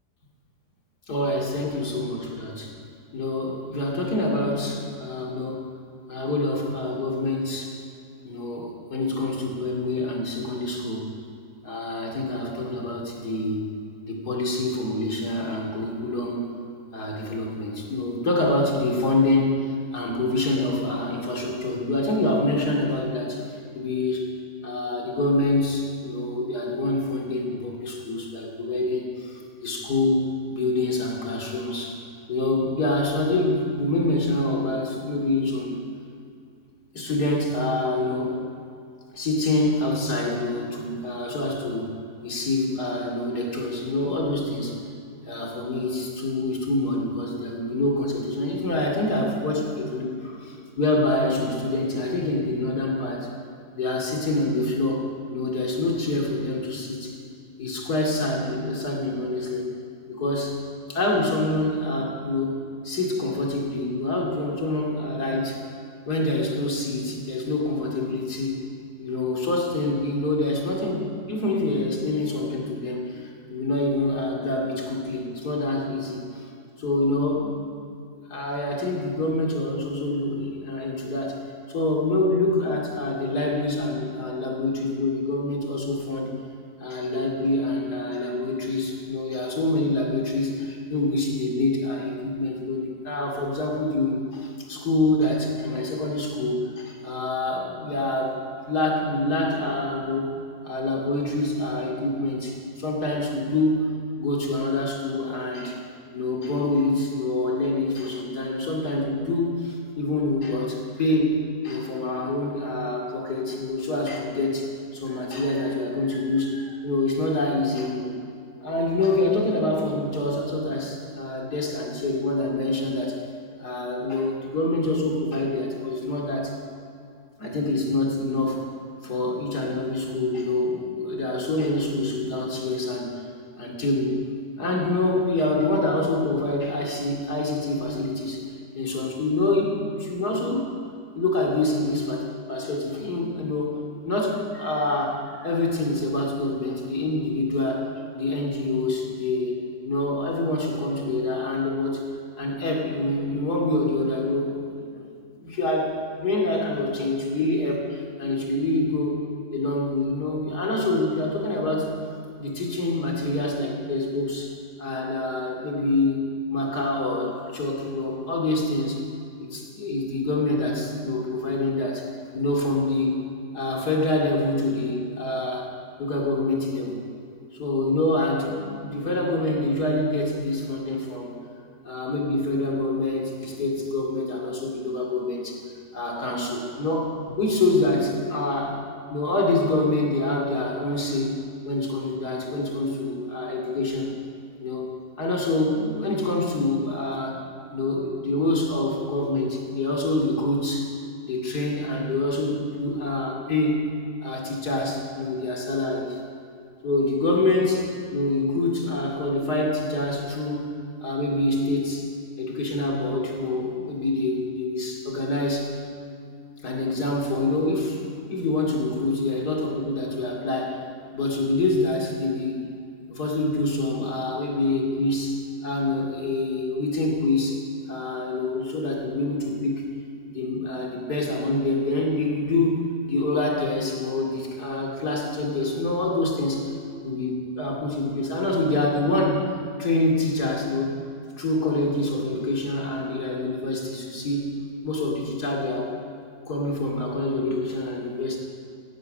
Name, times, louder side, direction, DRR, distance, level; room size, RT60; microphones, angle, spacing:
voice 1, 1.1-2.7 3.1-5.7 6.1-7.7 8.2-11.1 11.6-13.6 14.0-16.5 16.9-24.3 24.6-30.2 30.5-32.0 32.3-35.8 36.9-38.4 39.1-42.0 42.2-44.8 45.2-53.3 53.7-57.2 57.6-59.7 60.1-60.6 60.9-62.6 62.8-65.6 66.0-68.6 69.0-76.4 76.8-77.5 78.3-81.4 81.7-86.3 86.8-98.4 98.7-100.3 100.6-103.9 104.2-105.8 106.1-118.2 118.6-123.2 123.6-126.5 127.4-128.6 129.0-133.2 133.6-134.2 134.6-138.5 138.7-140.7 141.2-143.8 144.0-152.0 152.4-159.2 159.5-161.9 162.4-164.5 164.8-166.2 166.5-169.0 169.4-172.0 172.3-173.1 173.5-175.7 176.0-177.1 177.6-181.4 181.8-185.6 185.9-188.8 189.1-191.3 191.6-194.1 194.6-194.9 195.2-197.4 197.7-200.9 201.2-203.8 204.2-206.2 206.8-210.7 211.0-212.1 212.4-215.7 216.6-218.0 218.3-220.8 221.1-222.7 223.1-229.8 230.3-236.7 237.0-239.4 239.8-241.0 241.4-244.6 244.8-245.9 246.5-248.4, left 2 dB, 70° left, -1 dB, 3.0 m, -26 dB
18.0 x 10.5 x 6.5 m, 2.3 s
omnidirectional pair, 1.8 m